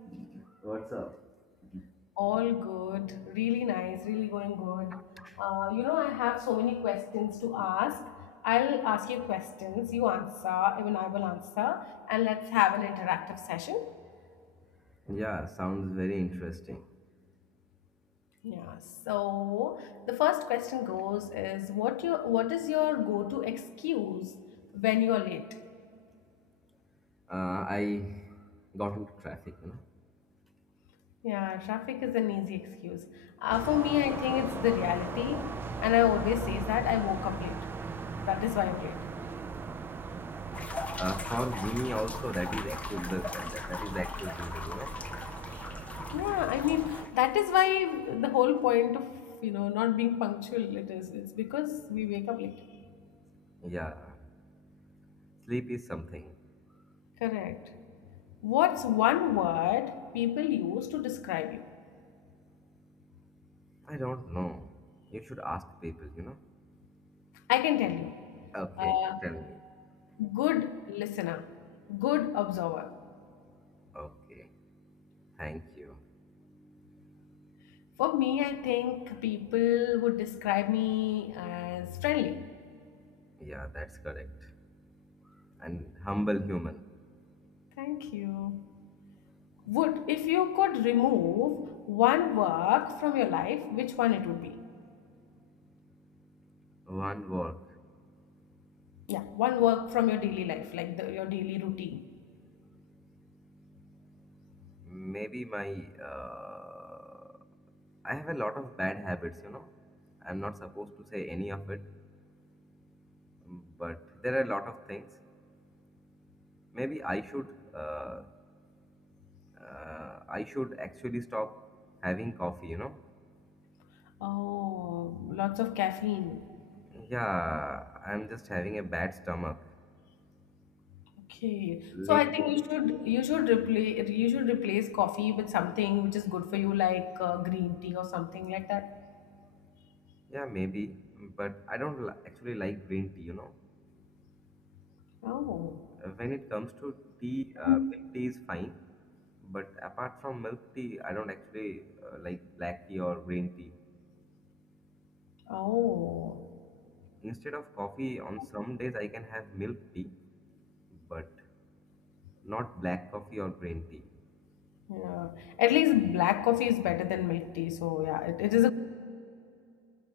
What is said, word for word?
What's up? All good, really nice, really going good. Uh, you know, I have so many questions to ask. I'll ask you questions, you answer, even I will answer, and let's have an interactive session. Yeah, sounds very interesting. Yeah. So the first question goes is what your what is your go-to excuse when you're late? Uh, I got into traffic, you know. Yeah, traffic is an easy excuse. Uh, for me, I think it's the reality, and I always say that I woke up late. That is why I'm late. Uh, for me also, that is actually the that, that is the actual reason, you know. Yeah, I mean that is why the whole point of you know not being punctual it is. It's because we wake up late. Yeah, sleep is something. Correct. What's one word people use to describe you? I don't know. You should ask people, you know. I can tell you. Okay, Uh, tell me. Good listener, good observer. Okay, thank you. For me, I think people would describe me as friendly. Yeah, that's correct. And humble human. Thank you. Would if you could remove one work from your life, which one it would be? One work. Yeah, one work from your daily life, like the, your daily routine. Maybe my uh, I have a lot of bad habits, you know. I'm not supposed to say any of it, but there are a lot of things. Maybe I should uh, uh, I should actually stop having coffee, you know. Oh, lots of caffeine. Yeah, I'm just having a bad stomach Okay, so I think lately. you should you should replace you should replace coffee with something which is good for you, like uh, green tea or something like that. Yeah, maybe, but I don't li- actually like green tea, you know. Oh, Uh, When it comes to tea, uh, milk tea is fine, but apart from milk tea, I don't actually uh, like black tea or green tea. oh, Instead of coffee, on some days I can have milk tea, but not black coffee or green tea. yeah. At least black coffee is better than milk tea. So yeah, it, it is a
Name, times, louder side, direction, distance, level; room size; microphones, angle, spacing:
voice 1, 0.1-1.2 1.7-1.8 4.9-5.3 7.6-7.7 15.1-16.8 27.3-28.2 28.7-29.8 41.0-44.9 53.6-54.1 55.5-56.3 63.9-64.7 65.1-66.4 68.5-69.0 69.2-69.6 73.9-74.4 75.4-75.9 83.4-84.3 85.6-86.8 96.9-97.6 104.9-107.2 108.0-109.7 110.2-111.8 113.5-115.1 116.7-117.5 117.7-118.3 119.6-121.6 122.0-123.0 126.9-129.6 131.9-132.5 140.3-142.2 142.4-143.5 146.0-146.9 147.2-147.8 148.1-148.7 149.5-153.7 157.2-160.1 161.1-161.3 162.4-164.0, equal, ahead, 0.5 m, -36 dB
voice 2, 2.2-5.0 5.4-8.1 8.4-13.9 18.4-24.4 24.7-25.5 31.2-33.1 33.4-37.6 38.2-39.0 46.1-52.6 57.2-57.6 58.4-61.7 67.5-68.2 68.8-69.2 70.2-71.5 71.9-72.9 78.0-82.5 87.8-88.7 89.7-94.6 99.1-102.1 124.2-126.4 131.2-138.9 145.2-145.8 147.6-148.0 155.5-156.4 158.4-158.5 164.9-168.7, left 13 dB, 90° left, 0.8 m, -29 dB
sound 1, 33.5-47.1, right 5 dB, 25° right, 0.9 m, -39 dB
sound 2, 40.5-48.1, left 3 dB, 15° left, 1.2 m, -40 dB
26.5 x 20.0 x 7.3 m
supercardioid pair, 110°, 9 cm